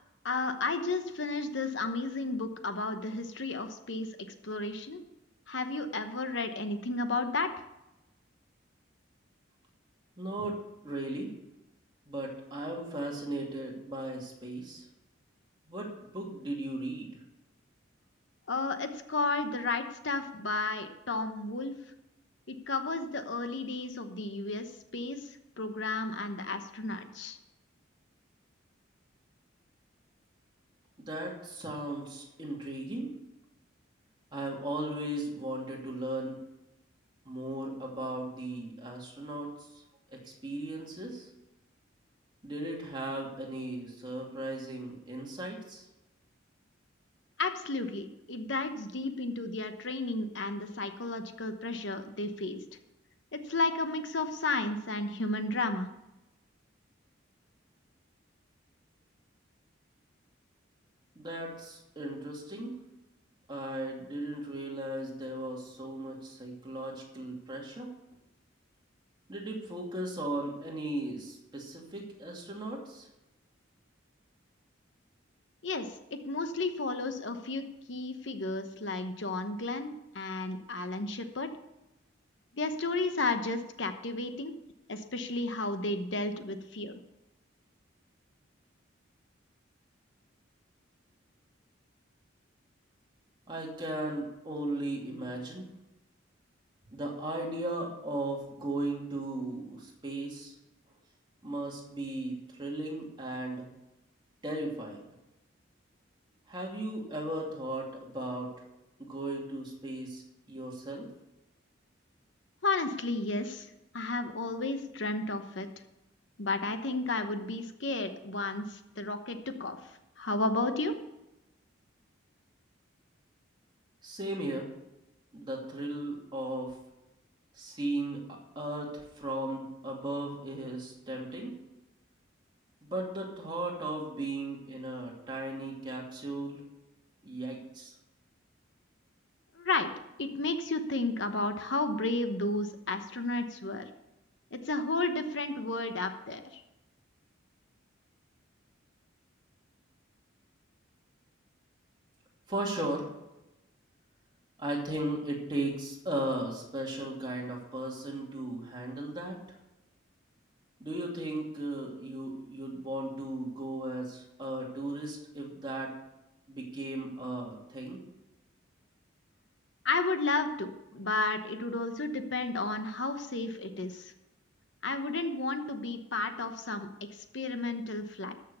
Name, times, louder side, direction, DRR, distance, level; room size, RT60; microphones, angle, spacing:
voice 1, 0.2-4.1 4.4-5.0 5.5-7.5 18.5-21.7 22.5-24.7 24.9-25.2 25.6-27.4 47.4-52.6 53.3-55.9 75.6-81.5 82.6-84.5 84.9-87.0 112.6-113.7 113.9-115.7 116.4-119.8 120.2-120.9 139.6-139.9 140.2-143.8 144.5-146.6 169.8-174.1 174.8-178.3, left 3 dB, 65° left, 8 dB, 1.0 m, -32 dB
voice 2, 10.2-10.6 10.8-11.3 12.1-14.8 15.7-17.1 31.0-33.1 34.3-36.4 37.2-39.5 39.7-39.8 40.1-41.3 42.4-45.8 61.2-62.8 63.5-67.9 69.3-73.1 93.5-95.7 96.9-100.5 101.4-103.6 104.4-105.0 106.5-108.5 109.0-110.2 110.5-111.1 124.0-124.7 125.3-126.7 127.5-131.5 132.8-136.6 137.2-137.9 152.5-153.1 154.6-159.4 160.8-165.9 166.5-168.0, right 1 dB, 25° right, -1 dB, 2.7 m, -36 dB
13.5 x 6.6 x 6.9 m, 0.93 s
head